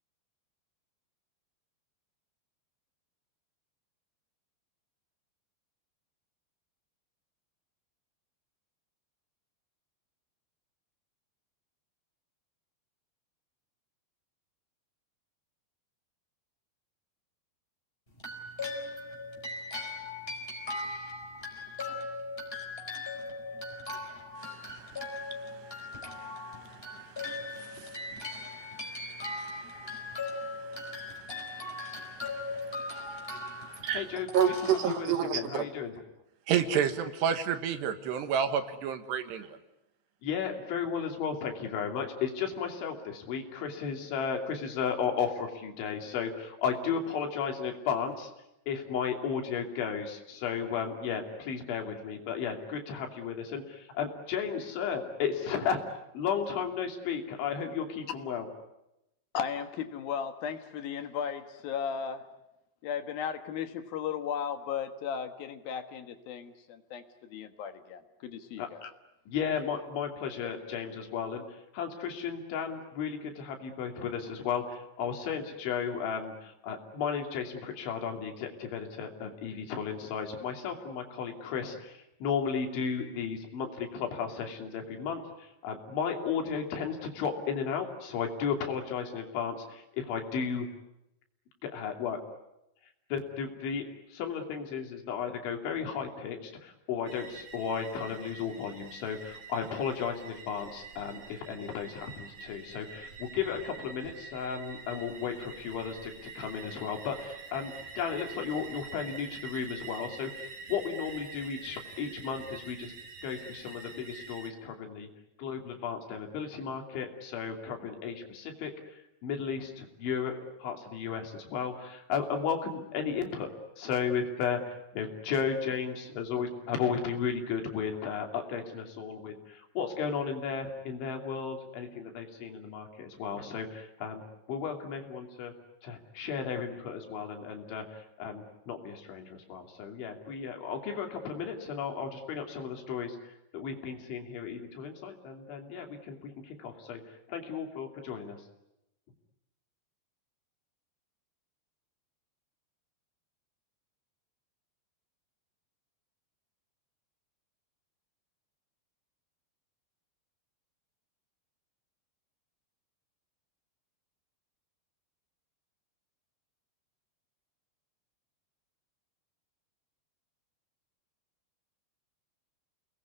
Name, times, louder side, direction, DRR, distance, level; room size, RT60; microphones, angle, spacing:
sound 1, 18.2-35.6, left 2 dB, 15° left, 4.1 m, -39 dB
voice 1, 24.4-34.1 34.3-35.7 36.5-39.6, right 8 dB, 70° right, 8 dB, 3.5 m, -33 dB
voice 2, 33.9-34.3 34.6-35.9 40.2-48.3 48.7-55.8 56.2-58.5 68.6-68.7 69.3-90.7 91.6-92.2 93.1-93.8 94.1-112.9 113.2-115.1 115.4-120.3 120.6-123.5 123.8-134.2 134.5-135.5 135.8-148.4, left 7 dB, 90° left, 3 dB, 5.3 m, -34 dB
voice 3, 59.3-62.3 62.8-68.9, left 7 dB, 65° left, 8 dB, 2.9 m, -36 dB
sound 2, 97.1-114.5, right 5 dB, 50° right, 2.9 m, -46 dB
29.5 x 20.5 x 9.7 m, 0.89 s
omnidirectional pair, 5.2 m